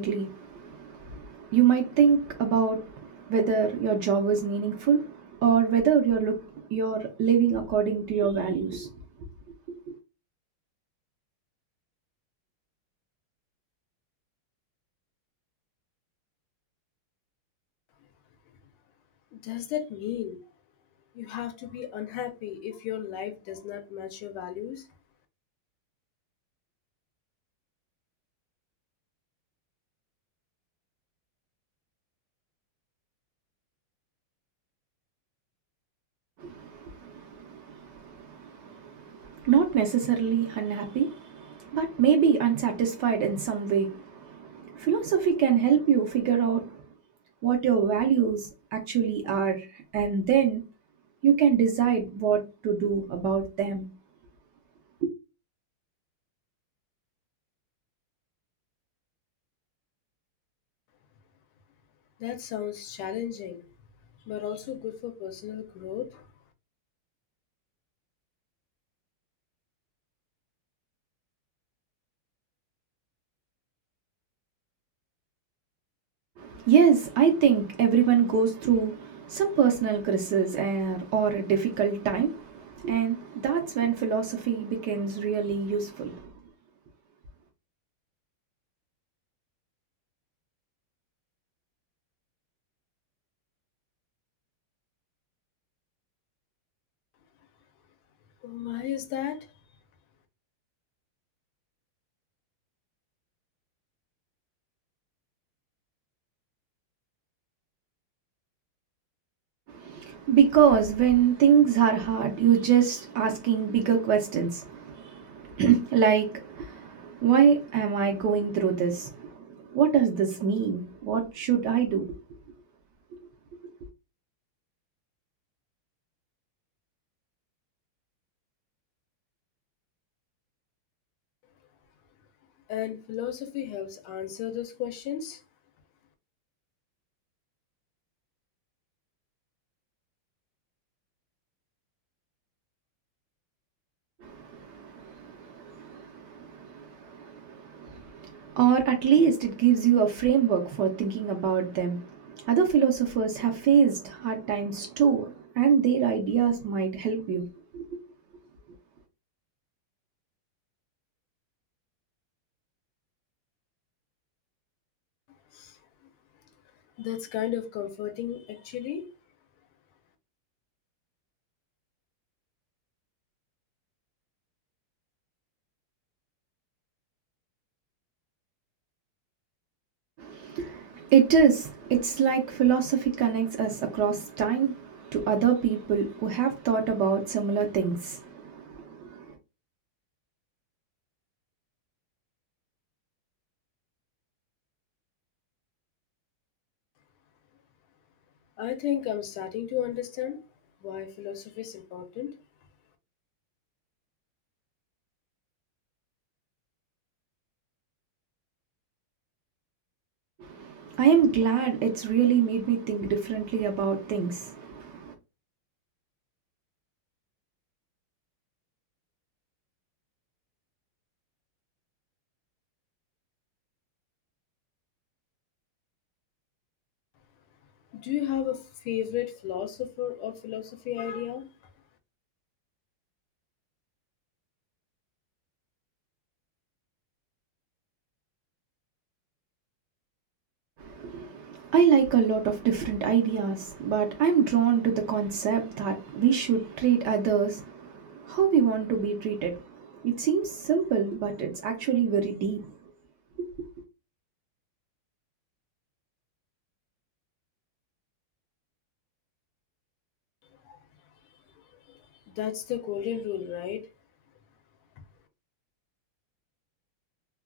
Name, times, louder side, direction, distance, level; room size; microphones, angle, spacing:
voice 1, 0.0-8.9 36.4-46.8 47.4-50.6 51.2-53.9 55.0-55.1 76.4-86.2 109.7-122.1 144.2-157.4 157.7-158.0 180.2-189.3 210.4-215.1 240.8-252.7 253.4-253.5, right 7 dB, 75° right, 1.0 m, -25 dB
voice 2, 19.3-20.4 21.1-24.9 62.2-63.6 64.3-66.3 98.4-99.5 132.7-135.4 165.5-166.1 167.0-169.0 198.6-200.4 200.8-202.4 227.9-231.5 260.6-260.8 261.3-261.4 261.7-262.0 262.3-263.9, left 11 dB, 90° left, 1.5 m, -34 dB
3.6 x 2.2 x 2.3 m
omnidirectional pair, 2.3 m